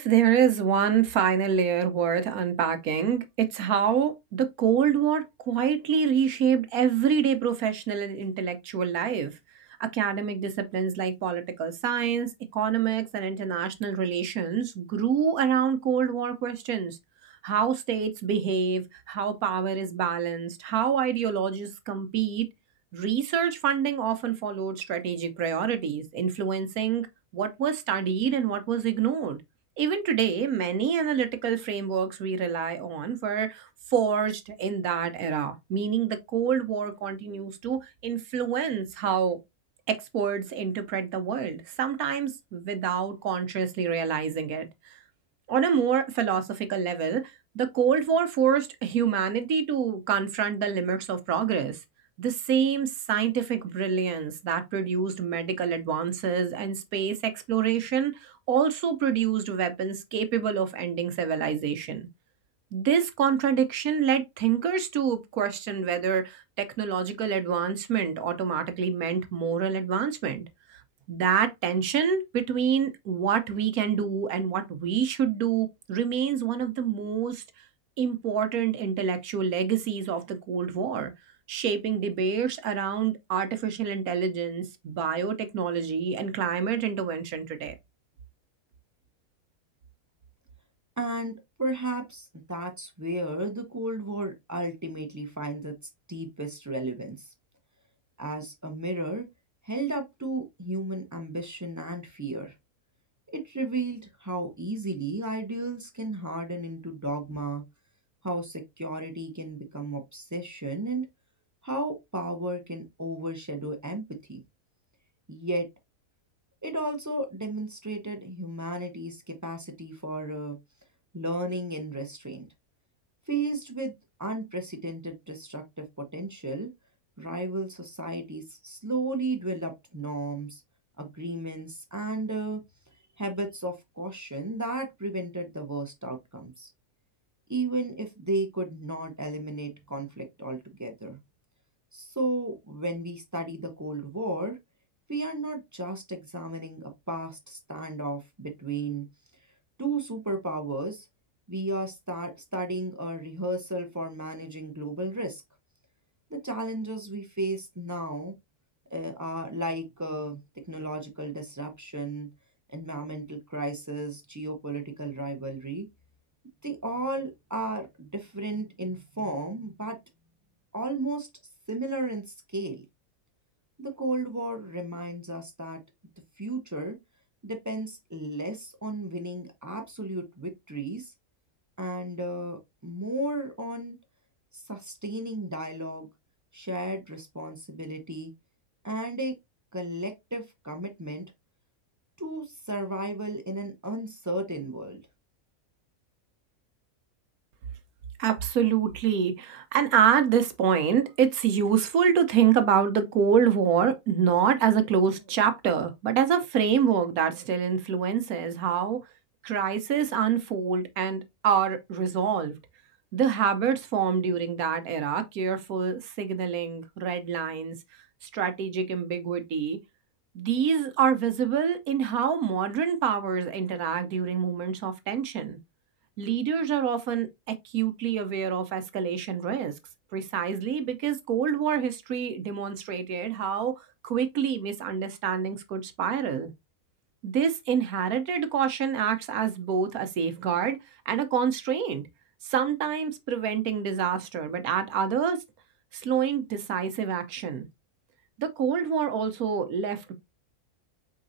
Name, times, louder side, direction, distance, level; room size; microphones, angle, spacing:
voice 1, 0.0-17.0 17.2-22.5 22.9-27.1 27.3-29.4 29.8-39.4 39.9-45.0 45.5-51.8 52.2-62.1 62.7-70.4 70.7-70.8 71.1-77.4 78.0-81.1 81.5-87.7 198.2-209.0 209.4-212.6 213.1-217.8 218.2-219.8 220.3-225.6 226.2-229.7 230.1-233.7 234.0-236.5 237.2-240.8 241.1-242.0 242.4-245.4 245.9-247.7 248.4-250.1, right 8 dB, 80° right, 1.2 m, -26 dB
voice 2, 91.0-95.7 96.1-97.2 98.2-99.3 99.6-102.5 103.3-107.6 108.2-111.0 111.6-114.4 115.3-115.7 116.6-120.6 121.1-122.5 123.3-123.9 124.2-126.7 127.2-130.6 131.0-132.6 133.2-136.7 137.5-141.2 141.9-144.6 145.1-149.1 149.8-151.0 151.5-155.4 156.3-158.3 158.9-160.4 160.7-162.3 162.7-165.9 166.6-170.0 170.7-171.3 171.7-172.2 172.5-172.8 173.8-175.8 176.4-177.0 177.4-181.1 181.8-183.9 184.5-186.1 186.5-188.3 188.8-189.4 189.7-191.3 192.2-195.0, right 2 dB, 20° right, 0.5 m, -33 dB
4.7 x 3.8 x 2.6 m
omnidirectional pair, 1.6 m